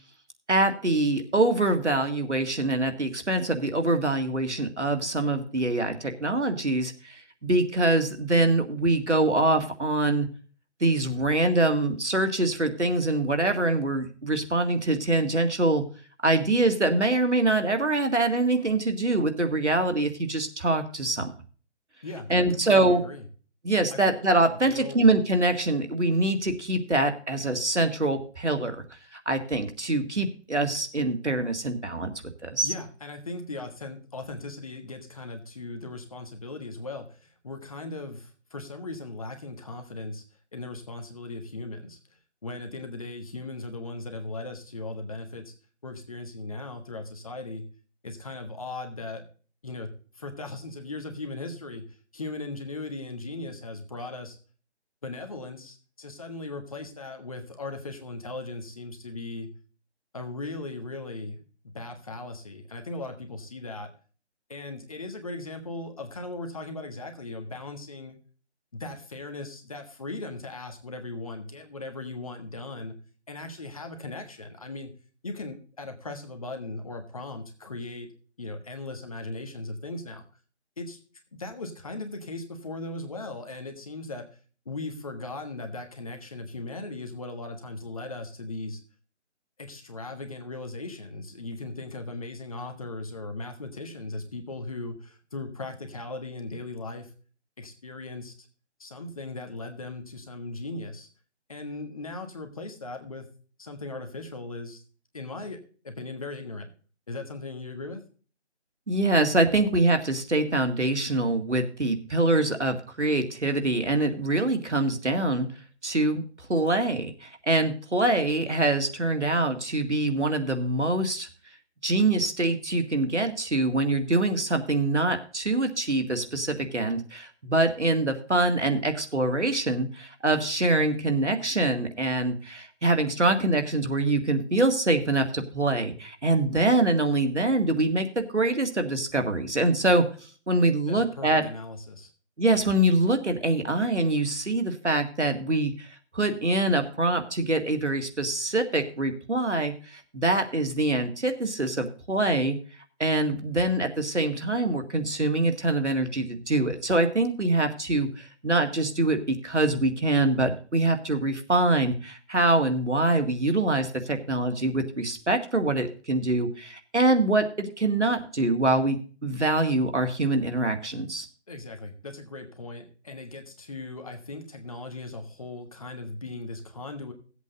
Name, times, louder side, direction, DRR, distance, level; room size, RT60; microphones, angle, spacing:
voice 1, 0.5-10.3 10.8-15.8 16.2-21.3 22.3-23.0 23.6-28.8 29.1-32.1 32.4-32.7 108.9-115.5 115.8-116.2 116.5-121.3 121.8-140.0 140.5-141.5 142.4-145.9 146.1-152.6 153.0-171.3, right 2 dB, 75° right, 6 dB, 1.9 m, -24 dB
voice 2, 22.0-23.2 23.9-24.0 24.4-25.0 32.6-40.2 40.5-42.0 42.4-45.5 45.8-47.6 48.0-49.2 49.6-51.8 52.1-54.4 55.0-59.5 60.1-63.9 64.5-68.2 68.7-72.9 73.3-74.9 75.2-78.1 78.4-80.2 80.8-81.0 81.4-84.3 84.6-88.8 89.6-97.1 97.6-98.5 98.8-101.1 101.5-103.3 103.6-104.8 105.1-105.6 105.8-106.7 107.1-108.0 140.9-142.1 171.5-177.1, left 2 dB, 30° left, 5 dB, 1.4 m, -38 dB
15.0 x 8.1 x 3.8 m, 0.40 s
figure-of-eight pair, 155°, 35 cm